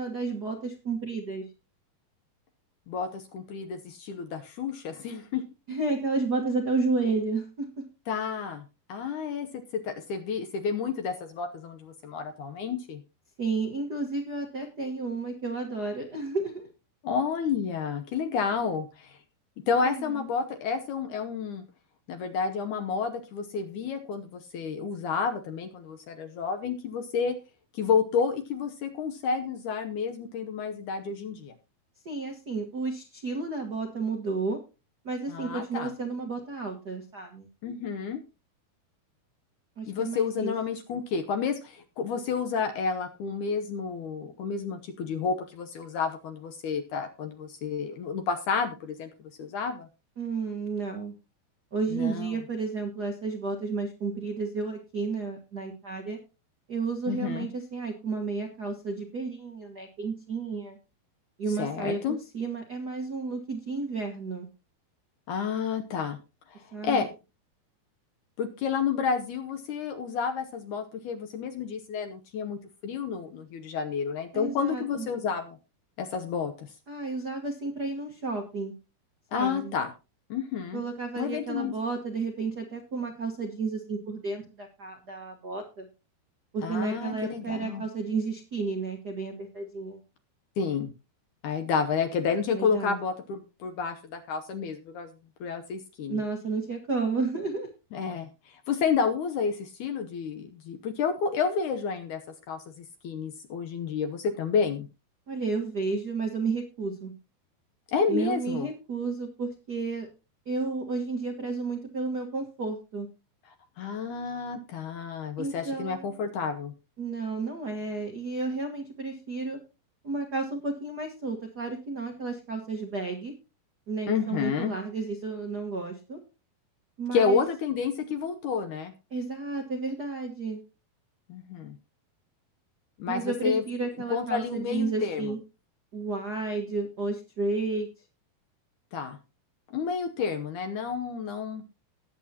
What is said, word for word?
das botas compridas. Botas compridas, estilo da Xuxa, assim? É, aquelas botas até o joelho. Tá. Ah, é? Você tá, vê, vê muito dessas botas onde você mora atualmente? Sim, inclusive eu até tenho uma que eu adoro. Olha, que legal. Então essa é uma Uhum. bota essa é um é um na verdade, é uma moda que você via quando você usava também quando você era jovem, que você que voltou e que você consegue usar mesmo tendo mais idade hoje em dia. Sim, assim, o estilo da bota mudou, mas assim, Ah, continua tá. sendo uma bota alta, sabe? Uhum. E Acho que é você mais usa isso. normalmente com o quê? Com a mesma você usa ela com o mesmo com o mesmo tipo de roupa que você usava quando você tá quando você no no passado, por exemplo, que você usava? Hum, não. Hoje em dia, Não. por exemplo, essas botas mais compridas, eu aqui na na Itália, eu uso realmente Uhum. assim, ai, com uma meia calça de pelinho, né, quentinha, e uma saia por Certo. cima, é mais um look de inverno, Ah, tá. sabe? É, porque lá no Brasil você usava essas botas porque você mesmo disse, né, não tinha muito frio no no Rio de Janeiro, né, então quando que Exato. você usava essas botas? Ah, eu usava assim pra ir num shopping, Ah, sabe? tá. Uhum. Colocava Um ali evento aquela mais bota, de repente até com uma calça jeans, assim, por dentro da ca da bota, porque ah, naquela que época era a legal. calça jeans skinny, né, que é bem apertadinha. Sim. Aí dava, né, porque daí não tinha que Aí colocar a dava. bota por por baixo da calça mesmo, por causa por ela ser skinny. Nossa, não tinha como. É. Você ainda usa esse estilo de de porque eu co eu vejo ainda essas calças skinnies hoje em dia, você também? Olha, eu vejo, mas eu me recuso. É Eu me mesmo? recuso, porque eu hoje em dia prezo muito pelo meu conforto. Ah, tá. Você acha que não é Então confortável. não, não é. E eu realmente prefiro uma calça um pouquinho mais solta. Claro que não aquelas calças bag, né, que são muito Uhum. largas, isso eu não gosto. Que é outra Mas tendência que voltou, né. exato, é verdade. Uhum. Mas Mas eu você prefiro aquela encontra ali calça um jeans, meio termo. assim, wide ou straight. Tá. Um meio termo, né, não não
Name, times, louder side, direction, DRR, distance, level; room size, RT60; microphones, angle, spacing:
voice 1, 0.0-1.4 5.7-7.7 13.4-16.7 19.8-20.1 32.0-34.6 35.0-37.5 39.8-40.5 50.2-51.1 51.7-56.2 56.7-60.8 61.4-62.0 62.3-64.5 66.7-67.1 74.3-75.1 76.9-78.7 79.3-79.7 80.7-85.9 86.5-90.0 92.5-93.0 96.1-97.7 105.3-107.1 108.1-110.1 110.4-113.1 115.4-116.1 117.0-119.6 120.0-123.3 123.9-126.2 127.0-127.4 129.1-130.6 133.1-135.4 135.9-137.9, right 3 dB, 70° right, 3 dB, 0.9 m, -32 dB
voice 2, 2.9-5.4 8.1-13.0 17.0-19.2 19.7-21.6 22.1-27.4 27.7-31.5 35.3-35.9 37.6-38.2 39.9-49.1 49.4-49.9 51.9-52.3 57.1-57.5 61.6-62.2 65.3-66.2 66.5-67.1 68.4-75.6 76.0-76.7 79.3-79.9 80.3-80.8 81.2-81.7 86.6-87.8 90.6-90.9 91.4-95.1 95.4-96.2 97.9-98.3 98.7-102.2 102.5-104.9 107.9-108.7 113.8-116.7 124.1-124.7 127.1-128.9 131.3-131.8 133.0-133.6 134.1-135.3 138.9-139.2 139.7-141.6, left 6 dB, 70° left, 6 dB, 2.0 m, -30 dB
19.5 x 8.0 x 2.8 m, 0.29 s
omnidirectional pair, 4.4 m